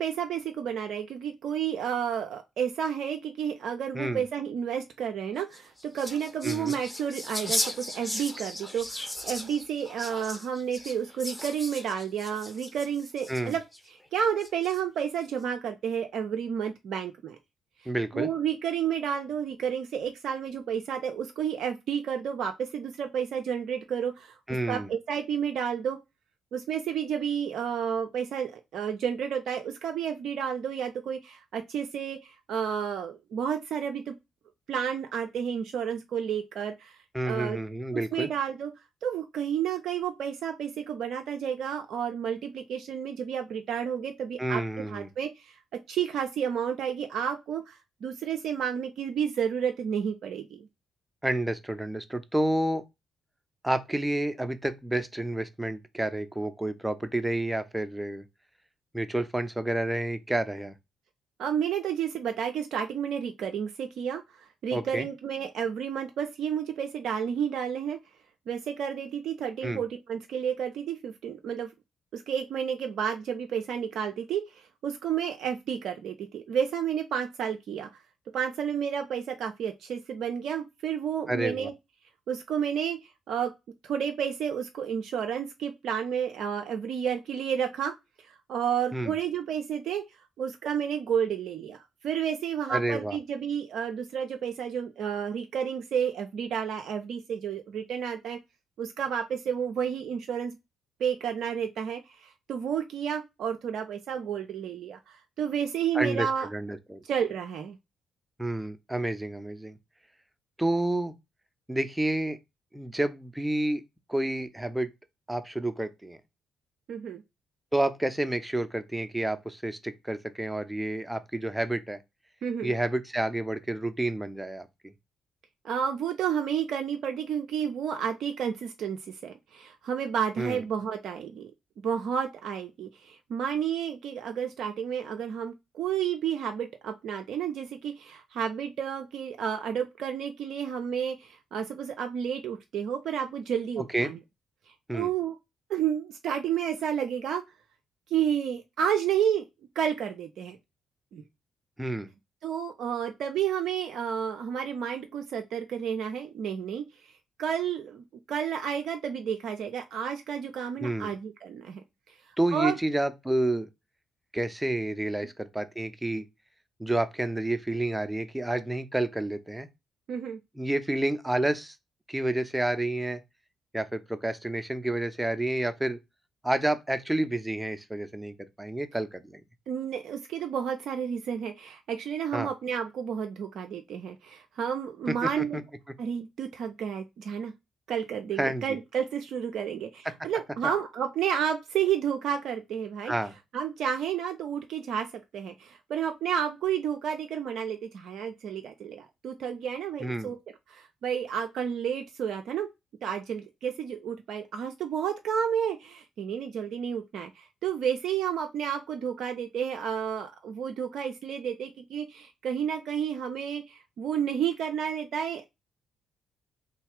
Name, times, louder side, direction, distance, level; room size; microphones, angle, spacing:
voice 1, 0.0-13.6 13.9-17.4 18.1-24.4 24.7-26.0 26.5-34.1 34.7-37.0 37.2-37.6 38.1-38.7 39.0-44.6 44.9-45.6 45.9-50.7 61.4-68.0 68.5-71.7 72.1-77.9 78.3-81.7 82.3-83.5 83.8-87.9 88.3-90.0 90.4-91.8 92.0-98.4 98.8-100.6 101.0-106.5 107.1-107.8 116.9-117.2 122.4-122.7 125.6-131.5 131.8-144.2 144.9-145.4 145.7-147.4 148.1-149.4 149.8-150.6 151.1-151.2 152.4-156.8 157.4-161.8 162.1-162.2 162.5-162.8 170.1-170.4 179.7-185.6 186.0-187.5 187.9-193.1 193.5-195.1 195.3-200.4 200.7-202.7 203.0-215.4, right 8 dB, 65° right, 0.3 m, -31 dB
sound 1, 5.4-13.8 14.4-15.0, left 1 dB, 20° left, 0.8 m, -36 dB
voice 2, 6.4-6.7 13.3-13.5 17.9-18.3 24.5-24.9 37.1-38.3 44.4-45.1 51.2-52.8 53.6-58.2 58.9-60.7 64.7-65.1 69.6-69.8 81.3-81.7 88.9-89.1 92.7-93.2 105.9-107.0 108.4-109.8 110.6-111.1 111.7-112.4 112.7-113.8 114.1-114.9 115.3-116.2 117.7-122.0 122.6-124.7 130.4-130.6 143.8-144.1 144.9-145.1 151.8-152.1 160.8-161.1 162.4-163.7 164.3-166.2 166.8-169.7 170.6-171.7 172.1-173.2 173.7-176.0 176.4-179.4 182.3-182.5 185.1-185.6 188.4-188.6 193.0-193.3 200.0-200.3, right 1 dB, 10° right, 0.6 m, -29 dB
3.2 x 2.3 x 3.5 m
hypercardioid pair, 45°, 0 cm